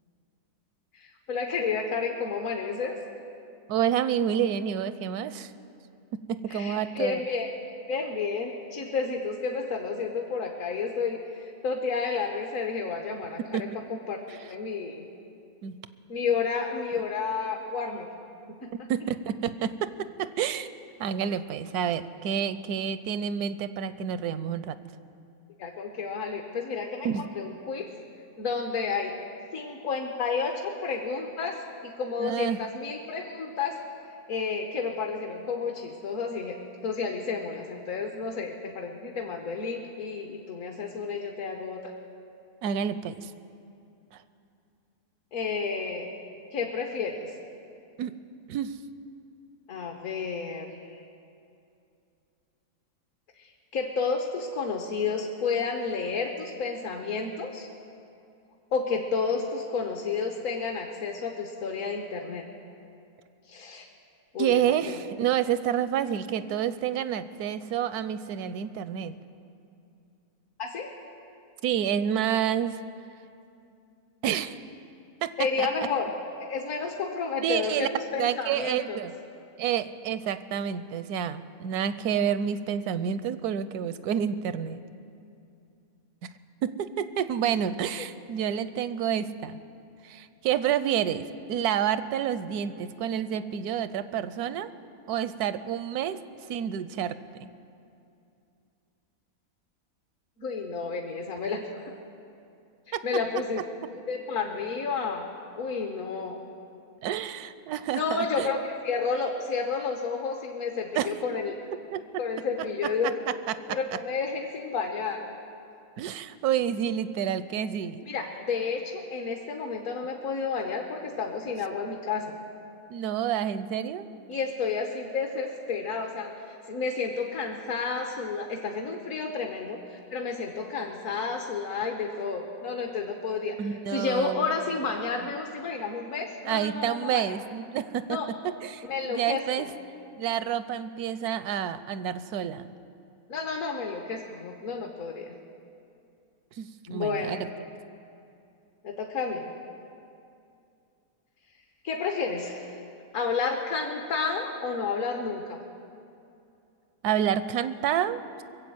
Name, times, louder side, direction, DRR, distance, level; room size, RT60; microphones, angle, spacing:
voice 1, 0.9-3.0 6.5-7.5 7.9-15.0 16.1-18.1 18.5-18.7 25.6-27.9 28.4-29.1 29.5-33.8 34.3-41.9 45.3-46.1 46.5-47.3 49.7-50.7 53.4-57.7 58.7-62.5 63.5-63.9 64.3-65.0 70.6-70.9 75.4-76.1 76.4-79.1 88.0-88.1 100.4-101.8 102.9-103.6 104.1-105.3 105.5-106.4 108.0-111.6 112.2-113.3 113.7-115.3 118.1-122.4 124.3-133.6 133.9-137.3 138.1-138.3 138.9-139.7 143.3-145.3 146.9-147.4 148.8-149.5 151.8-152.8 153.1-155.6, left 5 dB, 60° left, 3 dB, 1.3 m, -31 dB
voice 2, 3.7-5.5 6.1-7.2 13.5-13.6 15.6-15.8 16.9-17.0 18.9-20.7 21.0-24.8 27.0-27.2 32.2-32.6 42.6-43.3 44.1-44.2 48.0-48.1 48.5-48.8 64.4-69.1 71.6-72.8 74.2-74.6 75.2-75.7 77.4-77.9 78.2-79.1 79.6-84.8 86.2-86.3 86.6-89.6 90.0-94.7 95.1-96.2 96.5-97.5 102.9-103.0 107.0-108.5 110.9-111.1 111.9-112.0 113.5-113.8 116.0-118.0 122.9-124.1 133.6-134.6 136.5-139.7 140.2-142.7 146.6-147.5 157.0-158.2, right 9 dB, 80° right, 14 dB, 1.1 m, -29 dB
22.0 x 7.9 x 7.8 m, 2.6 s
omnidirectional pair, 1.6 m